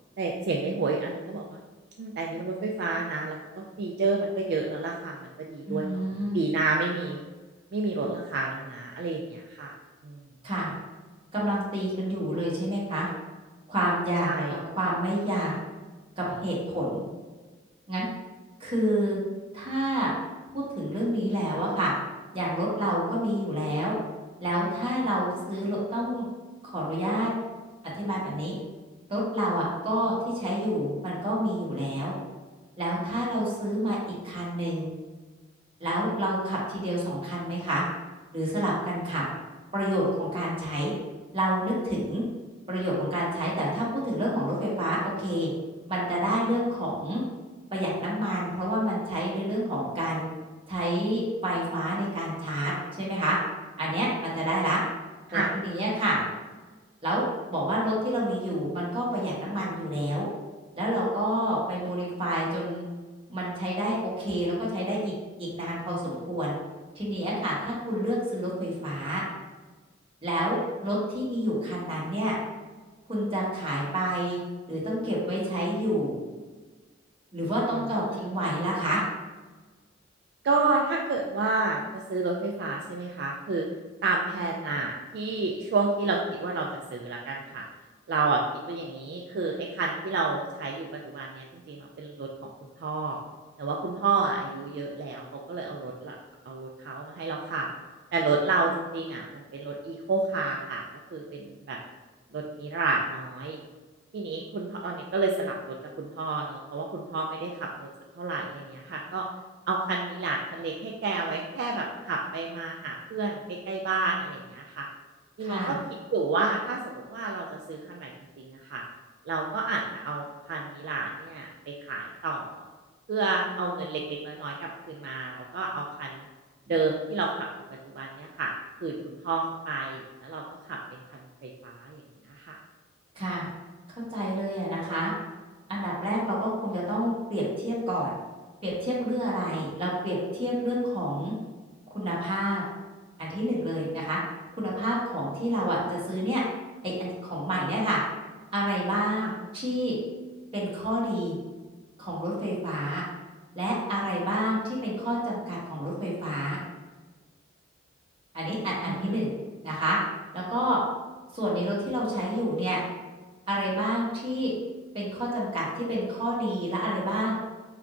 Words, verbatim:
แต่เสียงในหัวอีกอันหนึ่งก็บอกว่า "อืม แต่อันนี้มันรถไฟฟ้านะ แล้วก็ฟีเชอร์มันก็เยอะ แล้วราคามันก็ดีอืด้วยเนาะ ม ปีหน้าไม่มี ไม่มีลดราคาแล้วนะ" อะไรอย่างเงี้ยค่ะ อืม ค่ะ กำลังตีกันอยู่เลยใช่ไหมคะ? ความอยใชากกั่ บความไม่อยาก กับเหตุผล งั้น คือถ้าพูดถึงเรื่องนี้แล้วอะค่ะ อย่างรถเราก็มีอยู่แล้ว แล้วถ้าเราซื้อรถ ต้องขออนุญาตอธิบายแบบนี้ รถเราอะก็ที่ใช้อยู่มันก็มีอยู่แล้ว แล้วถ้าเราซื้อมาอีกคันหนึ่ง แล้วเราขับทีเดียว สอง คันไหมคะ? หรือสลับกันขับ? ประโยชน์ของการใช้ เรานึกถึงประโยชน์ของการใช้ แต่ถ้าพูดถึงเรื่องของรถไฟฟ้า โอเค มันจะได้เรื่องของประหยัดน้ำมัน เพราะว่ามันใช้ในเรื่องของการใช้ไฟฟ้าในการชาร์จ ใช่ไหมคะ? อันเนี้ยมันจะได้แล้ว แตค่่ะ ทีนี้อะค่ะ แล้วบอกว่ารถที่เรามีอยู่มันก็ประหยัดน้ำมันอยู่แล้ว แล้วเราก็ไป Modify จนมันใช้ได้โอเค แล้วก็ใช้ได้อีก อีกนานพอสมควร ทีนี้อะค่ะ ถ้าคุณเลือกซื้อรถไฟฟ้า แล้วรถที่มีอยู่คันนั้นเนี่ย คุณจะขายไป หรือต้องเก็บไว้ใช้อยู่? หรือว่าต้องจอดทิ้งไว้ล่ะคะ? ก็ถ้าเกิดว่าจะซื้อรถไฟฟ้า ใช่ไหมคะ คือตาม แพลน น่ะ ที่ช่วงที่เราคิดว่าเราจะซื้อแล้วกันค่ะ เราอะคิดไว้อย่างงี้ คือไอ้คันที่เราใช้อยู่ปัจจุบันเนี้ย จริง ๆ อะเป็นรถของคุณพ่อ แต่ว่าคุณพ่ออะอายุเยอะแล้ว เขาก็เลยเอารถเรา เอารถเขามาให้เราขับ แต่รถเราจริง ๆ อะมันเป็นรถ Eco Car ค่ะ ก็คือเป็นแบบรถมิราจน้อย ทีนี้คุณพ่อเนี่ยก็เลยสลับรถกับคุณพ่อเนาะ เพราะว่าคุณพ่อไม่ได้ขับรถสักเท่าไร อะไรอย่างเงี้ยค่ะ ก็เอาคันมิราจคันเล็กให้แกเอาไว้แค่แบบขับไปมาหาเพื่อนใกล้ ๆ บ้าน อะไรอย่างเงี้ยค่ะ ทีคนี่้ก็ะ คิดอยู่ว่า ถ้าสมมุติว่าเราจะซื้อคันใหม่จริง ๆ อะค่ะ เราก็อาจจะเอาคันมิราจเนี่ยไปขายต่อ เพื่อเอาเงินเล็ก ๆ น้อย ๆ กลับคืนมา แล้วก็เอาคันเดิมที่เราขับอยู่ปัจจุบันเนี่ยค่ะ คืนคุณพ่อเขาไป แล้วเราก็ขับเป็นคันไฟฟ้า อย่างเงี้ยค่ะ ค่ะ เข้าใจเลยอะนะคะ อันดับแรกเราก็คงจะต้องเปรียบเทียบก่อน เปรียบเทียบเรื่องอะไร? เราเปรียบเทียบเรื่องของคุณภาพ อันที่ หนึ่ง เลยนะคะ คุณภาพของที่เราอะจะซื้อเนี่ย ไอ้อันของใหม่เนี่ยค่ะ อะไรบ้างที่เป็นข้อดีของรถไฟฟ้า และอะไรบ้างที่เป็นข้อจำกัดของรถไฟฟ้า อันนี้อัน อันที่ หนึ่ง นะคะ แล้วก็ส่วนในรถที่เราใช้อยู่เนี่ย อะไรบ้างที่เป็นข้อจำกัด ที่เป็นข้อดี และอะไรบ้าง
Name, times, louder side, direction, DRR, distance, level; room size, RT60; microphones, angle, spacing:
voice 1, 0.2-1.6 2.0-7.2 7.7-9.7 10.0-10.2 14.2-14.6 55.3-55.5 77.7-77.8 78.1-78.3 80.4-83.7 84.0-87.6 88.1-88.4 88.7-92.3 92.8-93.2 93.6-96.2 96.5-97.7 98.1-100.8 101.1-101.8 102.3-103.6 104.1-107.9 108.2-109.3 109.7-114.9 115.4-115.8 116.1-118.1 118.4-118.8 119.3-122.7 123.1-126.2 126.7-127.5 127.9-128.5 128.8-132.0 132.3-132.6 149.2-149.3 158.9-159.2, right 3 dB, 55° right, 0 dB, 0.3 m, -30 dB
voice 2, 5.7-6.4 10.4-10.7 11.3-13.1 13.7-15.5 16.2-17.0 17.9-18.1 18.6-19.2 19.5-20.1 20.5-21.9 22.3-23.9 24.4-26.2 26.7-27.3 27.9-28.5 29.1-32.1 32.8-34.0 34.2-34.9 35.8-37.8 38.3-39.2 39.7-40.9 41.3-42.2 42.7-45.5 45.9-47.2 47.7-50.3 50.7-53.4 53.8-54.8 55.3-56.2 57.0-57.2 57.5-60.3 60.8-62.9 63.3-65.1 65.4-66.6 66.9-69.2 70.2-72.4 73.1-74.4 74.7-76.1 77.3-79.0 115.4-115.7 133.1-133.5 134.1-135.1 135.7-138.1 138.6-141.3 141.9-142.6 143.2-144.2 144.6-146.4 146.8-148.0 148.5-150.0 150.5-151.4 152.0-153.0 153.5-156.6 158.3-159.3 159.6-160.0 160.3-160.8 161.3-162.8 163.5-164.5 164.9-167.4, equal, 30° right, -5 dB, 1.0 m, -28 dB
3.8 x 3.4 x 2.4 m, 1.3 s
head